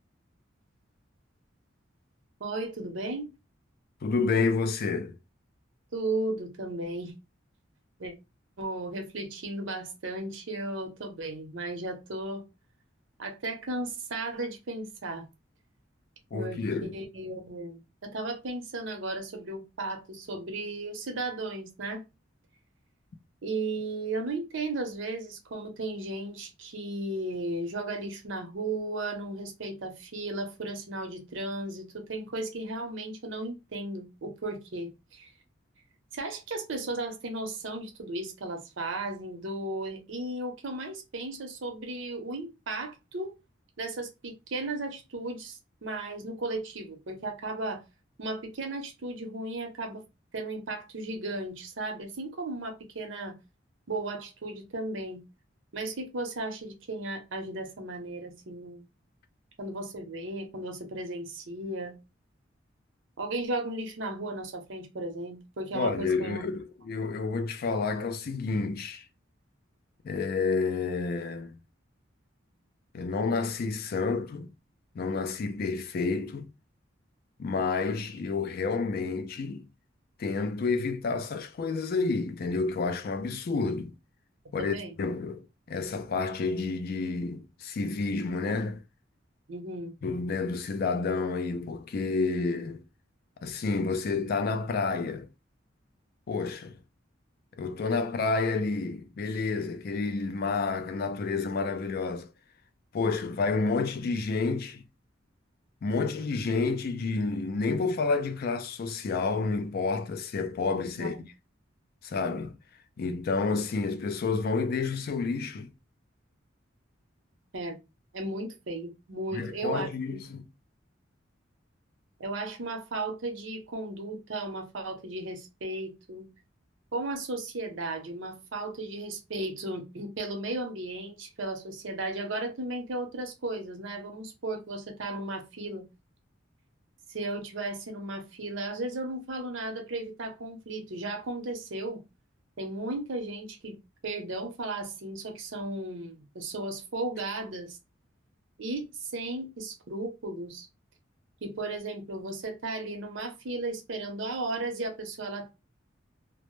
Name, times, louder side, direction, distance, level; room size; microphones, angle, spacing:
voice 1, 2.4-3.3 5.9-7.1 8.0-8.1 8.6-12.4 13.2-15.3 16.3-22.0 23.4-35.3 36.1-43.3 43.8-47.8 48.2-50.0 50.3-53.4 53.9-55.2 55.7-58.9 59.6-62.0 63.2-66.4 84.6-84.9 89.5-89.9 111.0-111.2 117.5-117.8 118.1-120.2 122.2-126.3 126.9-135.9 137.1-142.0 142.6-143.8 144.0-147.8 148.6-150.7 151.4-155.5, right 2 dB, 75° right, 0.7 m, -35 dB
voice 2, 4.0-5.2 16.3-16.9 65.7-69.0 70.0-71.6 72.9-74.5 75.0-76.5 77.4-79.7 80.2-83.9 84.5-88.8 90.0-92.8 93.4-95.3 96.3-96.8 97.6-102.3 102.9-104.8 105.8-111.1 112.0-112.6 113.0-115.7 119.3-120.5, left 4 dB, 50° left, 0.3 m, -29 dB
2.1 x 2.0 x 3.0 m
head